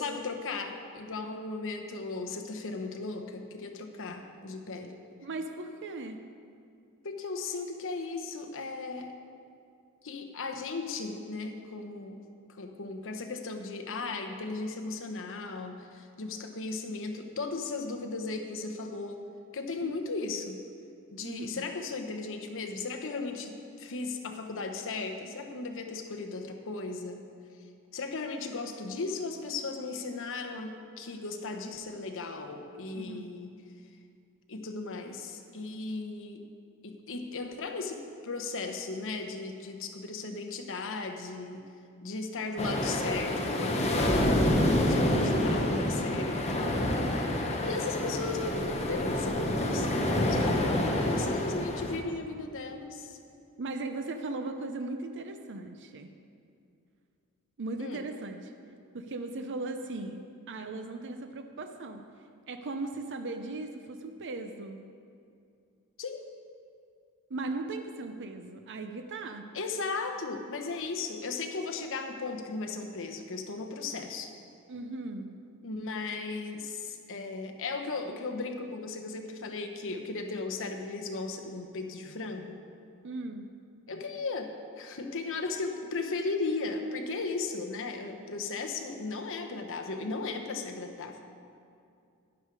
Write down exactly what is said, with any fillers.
Sabe trocar? Igual num momento, sexta-feira muito louca, eu queria trocar de pele. Mas por quê? Porque eu sinto que é isso, é... que a gente, né, com, com, com essa questão de ah, inteligência emocional, de buscar conhecimento, todas essas dúvidas aí que você falou, que eu tenho muito isso, de será que eu sou inteligente mesmo? Será que eu realmente fiz a faculdade certa? Será que eu não devia ter escolhido outra coisa? Será que eu realmente gosto disso ou as pessoas me ensinaram que gostar disso era legal e, e tudo mais? E, e, e entrar nesse processo, né, de, de descobrir sua identidade, de estar do lado certo, e essas pessoas não simplesmente vivem a vida delas. Mas aí você falou uma coisa muito interessante. Muito interessante, porque você falou assim, ah, elas não têm essa preocupação. É como se saber disso fosse um peso. Sim. Mas não tem que ser um peso, aí que tá. Exato, mas é isso. Eu sei que eu vou chegar no ponto que não vai ser um peso, que eu estou no processo. Uhum. Mas é, é o, que eu, o que eu brinco com você, que eu sempre falei que eu queria ter o cérebro liso igual o peito de frango. Hum. Eu queria. Tem horas que eu preferiria, porque é isso, né? O processo não é agradável e não é pra ser agradável.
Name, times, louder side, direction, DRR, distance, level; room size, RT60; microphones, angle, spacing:
voice 1, 0.0-5.0 7.0-9.1 10.0-12.2 12.5-19.2 19.5-20.6 21.1-27.3 27.9-33.5 34.5-36.4 36.8-41.7 42.0-46.9 47.6-53.2 54.8-54.9 57.8-58.0 66.0-66.3 69.5-74.3 75.6-82.6 83.9-91.2, left 3 dB, 65° left, 5 dB, 1.1 m, -36 dB
voice 2, 5.2-6.2 19.8-19.9 21.2-21.5 32.9-33.3 53.6-56.1 57.6-58.5 58.9-60.2 60.5-62.0 62.5-64.8 67.3-69.5 74.7-75.3 83.0-83.5, right 2 dB, 55° right, 6 dB, 0.6 m, -37 dB
sound 1, 42.6-52.0, left 1 dB, 30° left, 1.2 m, -27 dB
12.0 x 10.0 x 4.8 m, 2.5 s
head